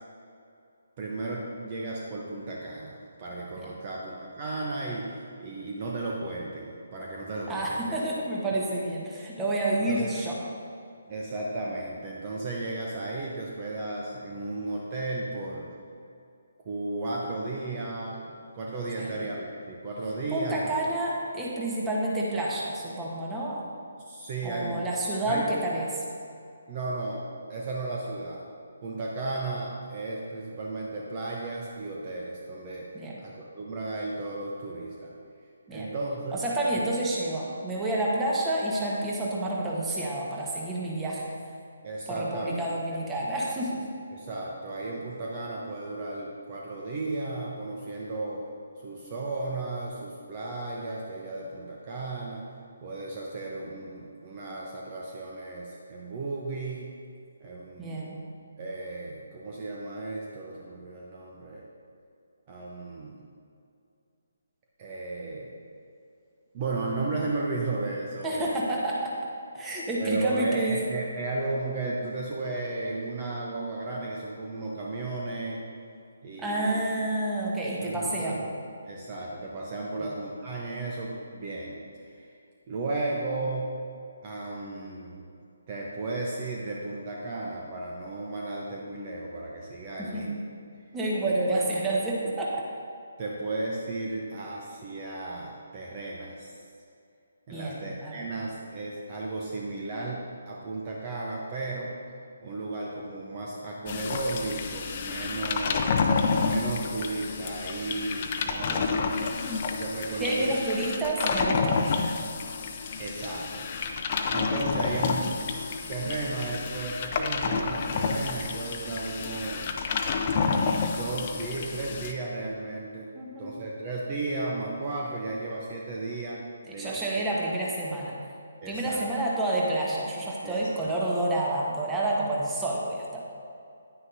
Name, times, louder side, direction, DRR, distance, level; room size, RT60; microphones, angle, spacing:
voice 1, 1.0-8.0 9.9-10.2 11.1-15.7 16.6-20.6 24.1-24.8 25.3-25.5 26.7-27.2 27.5-28.4 28.8-32.9 33.2-35.1 35.7-36.4 41.8-42.7 44.1-48.4 48.8-52.4 52.8-56.9 57.4-58.1 58.6-61.7 62.5-63.2 64.8-65.5 66.5-68.5 70.0-75.6 76.2-76.8 77.8-78.4 78.9-82.3 82.7-83.7 84.2-85.3 85.7-90.4 91.5-91.6 93.2-96.5 97.5-101.9 102.4-105.9 106.4-109.3 109.7-110.5 113.0-113.7 114.3-115.5 115.9-119.8 120.9-123.1 123.4-127.0 128.6-129.0 130.4-130.9, right 2 dB, 30° right, -3 dB, 0.9 m, -34 dB
voice 2, 7.5-10.4 19.0-19.2 20.3-23.6 24.4-26.0 32.9-33.1 35.7-35.9 36.4-41.3 42.1-43.9 57.8-58.2 68.2-69.2 69.5-70.8 76.4-78.4 80.0-80.1 90.0-90.2 90.9-92.6 97.5-98.2 108.5-108.9 110.2-111.9 123.1-123.5 126.8-128.1 128.7-133.3, right 1 dB, 10° right, -4 dB, 1.4 m, -29 dB
coffee machine, 103.9-122.1, left 5 dB, 35° left, 0.6 m, -29 dB
9.9 x 9.5 x 2.7 m, 2.5 s
figure-of-eight pair, 140°, 0 cm